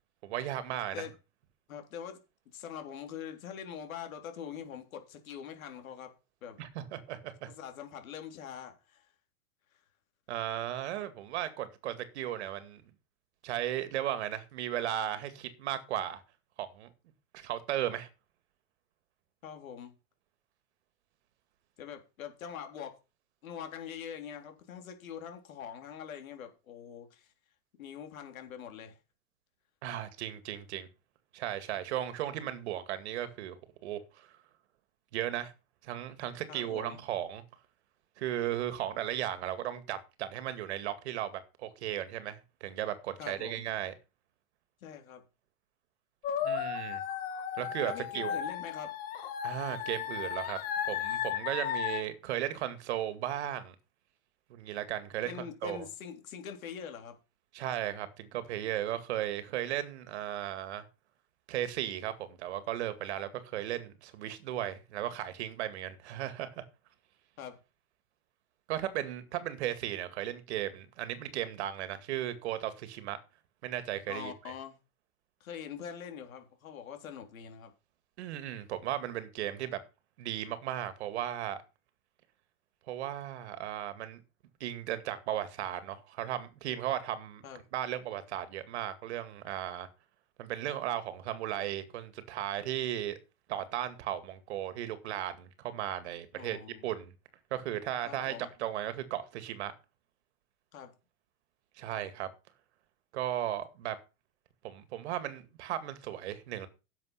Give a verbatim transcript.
ผมว่ายากมากเลยแต่นะครับแต่ว่าสำหรับผมคือถ้าเล่นโมบ้าโดตาทูนี่ผมกดสกิลไม่ทันเขาครับแบบประสาทสัมผัสเริ่มช้าอ่าผมว่ากดกดสกิลเนี่ยมันใช้เรียกว่าไงนะมีเวลาให้คิดมากกว่าของเคาน์เตอร์ไหมครับผมจะแบบแบบจังหวะบวกนัวกันเยอะๆอย่างเงี้ยครับทั้งสกิลทั้งของทั้งอะไรเงี้ยแบบโอ้นิ้วพันกันไปหมดเลยอ่าจริงจริงจริงใช่ใช่ช่วงช่วงที่มันบวกกันนี่ก็คือโหเยอะนะทั้งทั้งสกิลครับผมทั้งของคือคือของแต่ละอย่างอะเราก็ต้องจัดจัดให้มันอยู่ในล็อกที่เราแบบโอเคก่อนใช่ไหมถึงจะแบบกดใช้ได้ครับผมง่ายใช่ครับๆอืมแล้วคือแบบสกิล แล้วมีเกมอื่นเล่นไหมครับอ่าเกมอื่นเหรอครับผมผมก็จะมีเคยเล่นคอนโซลบ้างอย่างนี้ละกันเคยเล่นเป็นคอนโซลเป็นซิงซิงเกิลเพลเยอร์เหรอครับใช่ครับซิงเกิลเพลเยอร์ก็เคยเคยเล่นอ่าเพลย์สี่ครับผมแต่ว่าก็เลิกไปแล้วแล้วก็เคยเล่นสวิชด้วยแล้วก็ขายทิ้งไปเหมือนกัน ครับก็ถ้าเป็นถ้าเป็นเพลย์สี่เนี่ยเคยเล่นเกมอันนี้เป็นเกมดังเลยนะชื่อ Ghost of Tsushima ไม่แน่ใจเคยอ๋ได้ยินไหม อเคยเห็นเพื่อนเล่นอยู่ครับเขาบอกว่าสนุกดีนะครับอืมอืมผมว่ามันเป็นเกมที่แบบดีมากๆเพราะว่าเพราะว่าอ่ามันอิงจากประวัติศาสตร์เนาะเขาทำทีมเขาอะทำบ้านครับเรื่องประวัติศาสตร์เยอะมากเรื่องอ่ามันเป็นเรื่องราวของซามูไรคนสุดท้ายที่ต่อต้านเผ่ามองโกที่ลุกลานเข้ามาในปอ๋อระเทศญี่ปุ่นก็คือถ้าถ้าให้ครับผมเจาะจงไว้ก็คือเกาะซึชิมะ ครับใช่ครับก็แบบผมผมว่ามันภาพมันสวยหนึ่ง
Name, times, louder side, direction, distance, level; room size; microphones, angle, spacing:
voice 1, 0.2-1.1 6.6-7.5 10.3-12.8 13.4-16.2 16.6-16.9 17.3-18.1 29.8-30.9 31.3-34.3 35.1-35.5 35.8-37.4 38.2-43.9 46.4-47.0 47.6-48.4 49.4-50.6 50.9-53.8 54.5-55.3 55.6-55.8 57.5-60.8 61.5-66.6 68.7-73.2 73.6-74.3 78.2-79.8 80.2-81.6 82.9-84.2 84.6-87.4 87.7-89.9 90.4-93.2 93.5-96.6 96.8-97.1 97.5-99.7 101.8-102.3 103.1-104.0 104.6-106.7, right 12 dB, 55° right, 2.2 m, -36 dB
voice 2, 1.7-2.2 2.5-6.1 6.4-6.6 7.5-9.1 19.4-19.9 21.8-23.0 23.4-27.3 27.8-29.0 36.5-37.0 43.2-43.7 44.8-45.2 47.9-48.9 55.2-57.2 67.4-67.6 74.1-74.8 75.4-77.7 87.4-87.6 96.3-96.9 98.0-98.5 100.7-100.9, left 8 dB, 80° left, 3.9 m, -44 dB
sound 1, 46.2-52.0, left 9 dB, 20° left, 1.4 m, -35 dB
11.0 x 7.6 x 5.7 m
supercardioid pair, 175°, 41 cm